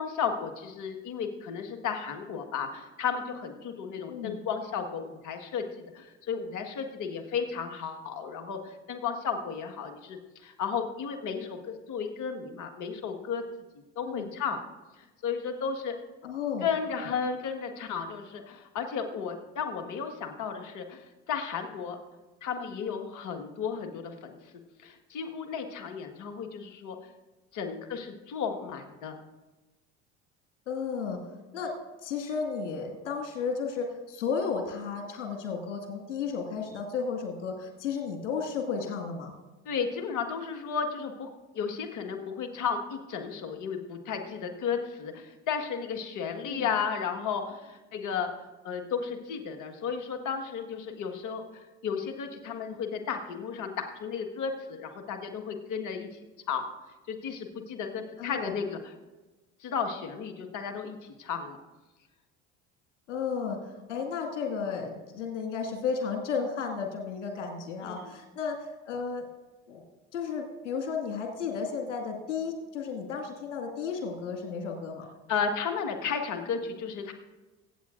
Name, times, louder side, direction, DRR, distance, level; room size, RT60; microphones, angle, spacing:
voice 1, 0.0-5.6 5.9-13.4 13.9-14.6 15.0-15.9 16.6-22.0 22.4-24.4 24.8-26.9 27.5-29.2 39.6-41.3 41.5-48.3 48.6-56.1 56.5-56.6 57.1-58.9 59.6-61.6 67.8-68.1 75.3-77.1, left 6 dB, 55° left, 5 dB, 1.7 m, -34 dB
voice 2, 16.2-16.7 30.7-31.2 31.5-31.7 32.0-39.3 46.5-46.7 58.2-58.5 63.1-69.2 69.7-69.8 70.1-75.0, left 5 dB, 90° left, 1 dB, 2.0 m, -33 dB
23.0 x 8.4 x 2.6 m, 1.1 s
hypercardioid pair, 75°, 36 cm